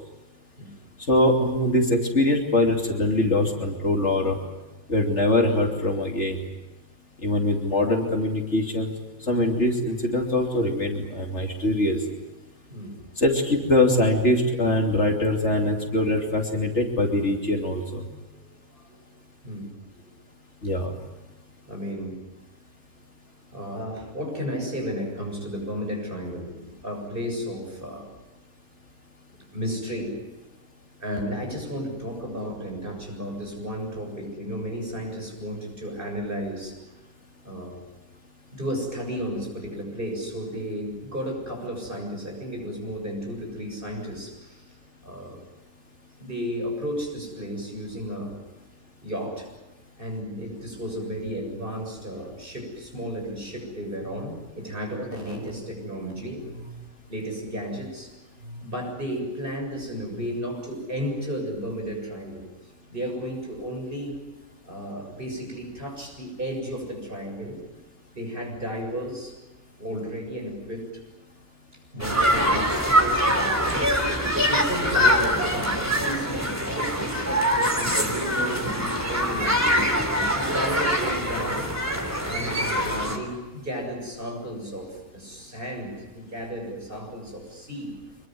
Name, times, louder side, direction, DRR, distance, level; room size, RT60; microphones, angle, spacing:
voice 1, 1.1-4.4 4.9-6.4 7.2-8.9 9.3-12.0 13.2-18.0 20.6-20.9, left 1 dB, 55° left, 2 dB, 3.3 m, -23 dB
voice 2, 12.7-13.0 18.7-19.0 19.4-19.7 19.9-20.1 21.7-22.2 23.5-28.1 29.5-30.2 31.0-36.8 37.4-37.8 38.5-44.6 45.0-45.4 46.2-48.4 49.0-49.5 50.0-56.8 57.1-58.1 58.4-62.5 62.9-64.2 64.6-67.6 68.1-69.4 69.8-71.0 71.9-74.0 74.5-79.7 80.4-81.8 82.2-87.9, equal, 40° right, 1 dB, 7.6 m, -33 dB
sound 1, 72.0-83.2, equal, 10° right, 3.5 m, -23 dB
25.5 x 22.5 x 9.4 m, 1.1 s
omnidirectional pair, 1.5 m